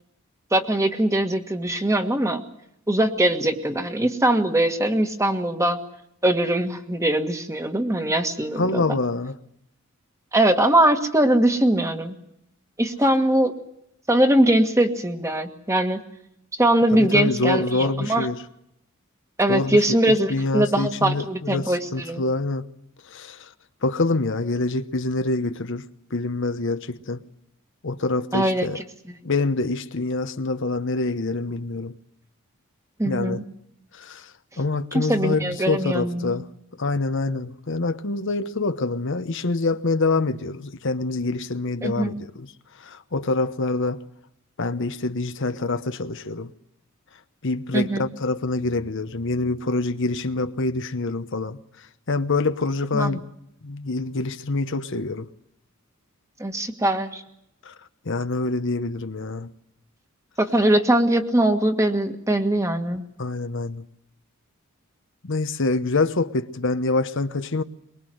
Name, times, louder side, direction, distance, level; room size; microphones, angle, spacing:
voice 1, 0.5-2.4 2.9-5.8 6.2-9.0 10.3-12.2 12.8-13.5 14.1-16.0 16.6-18.3 19.4-22.2 28.3-28.8 33.0-33.4 34.9-36.4 41.8-42.2 47.7-48.0 52.9-53.2 56.4-57.2 60.4-63.0, right 1 dB, 15° right, 1.8 m, -21 dB
voice 2, 8.6-9.3 16.9-18.4 19.5-22.7 23.1-23.5 23.8-25.8 26.1-27.2 27.8-28.8 29.2-31.9 33.1-33.4 33.9-34.3 34.6-36.4 36.8-42.5 42.8-44.0 44.6-46.5 47.4-51.6 52.1-53.2 53.6-55.3 57.6-57.7 58.1-59.5 63.2-63.8 65.2-67.6, left 3 dB, 65° left, 1.0 m, -26 dB
23.0 x 22.0 x 7.9 m
head